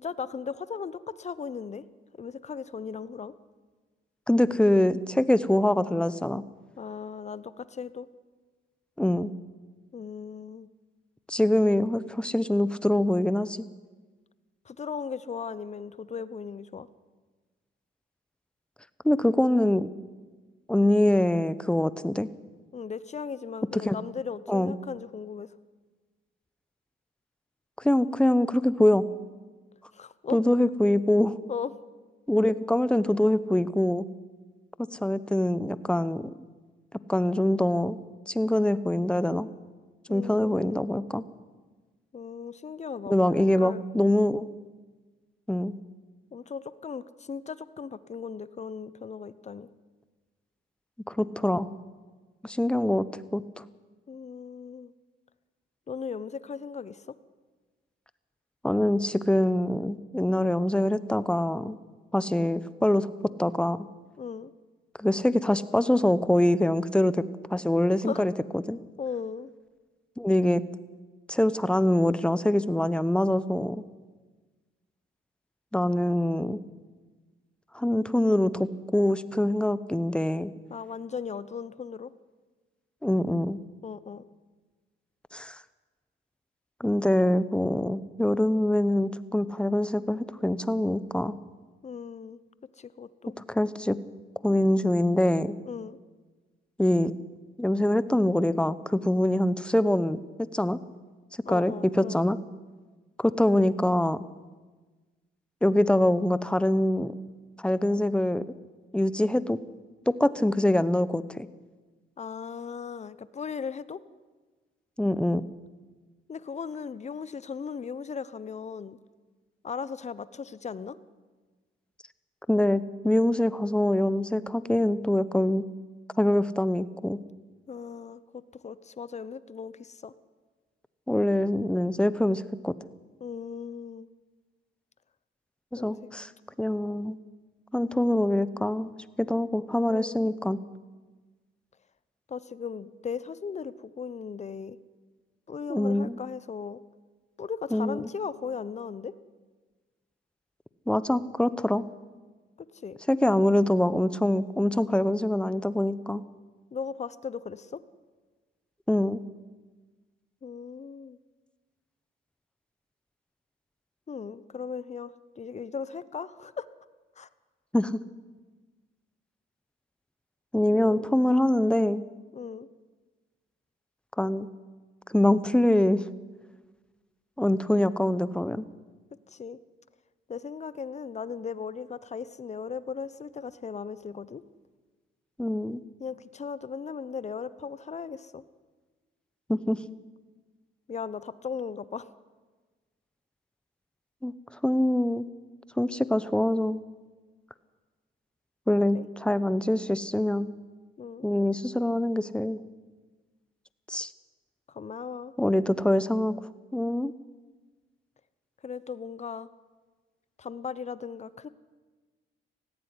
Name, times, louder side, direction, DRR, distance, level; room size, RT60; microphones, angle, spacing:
voice 1, 0.0-1.9 2.2-3.3 6.8-8.1 9.9-10.7 14.6-16.9 22.7-25.5 29.9-30.4 31.5-31.7 40.1-40.8 42.1-43.3 43.6-43.8 46.3-49.7 54.1-54.9 55.9-57.1 64.2-64.5 68.0-68.2 69.0-69.5 80.7-82.1 83.8-84.2 91.8-92.4 92.8-93.3 95.6-96.0 101.4-102.2 112.2-114.0 116.3-119.0 119.6-121.0 127.7-130.1 133.2-134.1 135.7-135.9 139.9-140.3 142.3-144.8 145.5-146.8 147.4-149.1 152.7-153.0 156.7-157.8 160.4-161.2 164.1-166.7 167.2-167.3 170.7-171.2 172.3-172.7 179.3-179.6 180.3-184.4 186.0-188.4 190.9-192.1 198.9-199.1 201.0-201.3 204.7-205.3 208.6-209.5 210.4-211.5, left 6 dB, 35° left, 17 dB, 0.9 m, -37 dB
voice 2, 4.3-6.4 9.0-9.3 11.3-13.6 19.0-19.9 20.7-22.3 23.7-24.0 24.5-24.7 27.8-29.0 30.3-31.3 32.3-34.1 34.9-36.3 37.1-38.0 38.3-39.5 40.1-41.2 43.1-44.5 45.5-45.7 51.1-51.7 52.4-53.0 53.3-53.6 58.6-61.8 62.1-63.1 63.4-63.8 65.0-67.2 67.5-68.8 70.2-70.6 71.3-73.8 75.7-76.6 77.7-80.5 83.0-83.6 85.3-85.6 86.8-91.3 93.5-94.0 94.4-95.6 96.8-97.1 97.6-100.8 101.5-102.4 103.2-104.2 105.6-107.1 107.6-108.4 108.9-109.6 110.1-111.5 115.0-115.5 122.5-125.6 126.2-127.2 131.1-132.7 135.7-136.3 136.6-137.2 137.7-138.9 139.2-140.6 145.7-146.2 147.7-148.1 150.9-151.8 153.1-156.2 158.9-159.2 167.7-167.9 170.5-172.0 174.2-174.5 175.1-176.0 177.4-178.6 185.4-185.8 189.5-189.8 194.2-194.3 194.6-195.2 195.8-196.8 198.7-200.5 201.2-202.6 203.9-204.1 205.4-206.3 206.7-207.1, left 1 dB, 5° left, 15 dB, 0.9 m, -24 dB
18.5 x 15.0 x 9.8 m, 1.3 s
cardioid pair, 90°, 20 cm